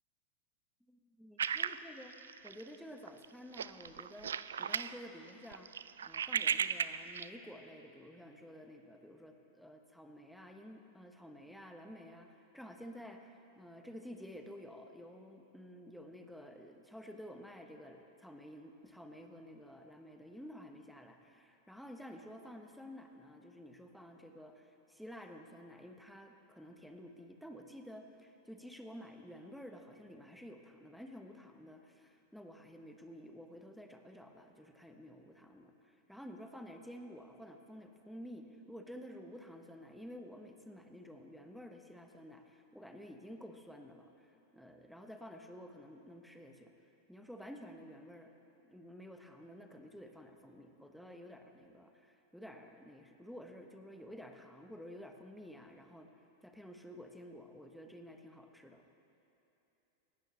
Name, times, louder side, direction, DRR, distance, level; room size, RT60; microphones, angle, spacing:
voice 1, 0.9-2.1 2.4-5.7 6.0-46.7 47.1-48.3 48.6-56.1 56.4-58.9, equal, ahead, 4 dB, 1.1 m, -51 dB
sound 1, 1.4-2.8 3.1-3.3 3.5-4.9 5.3-7.3, right 7 dB, 65° right, 0.3 m, -35 dB
19.0 x 16.0 x 3.3 m, 3.0 s
figure-of-eight pair, 90°, 0 cm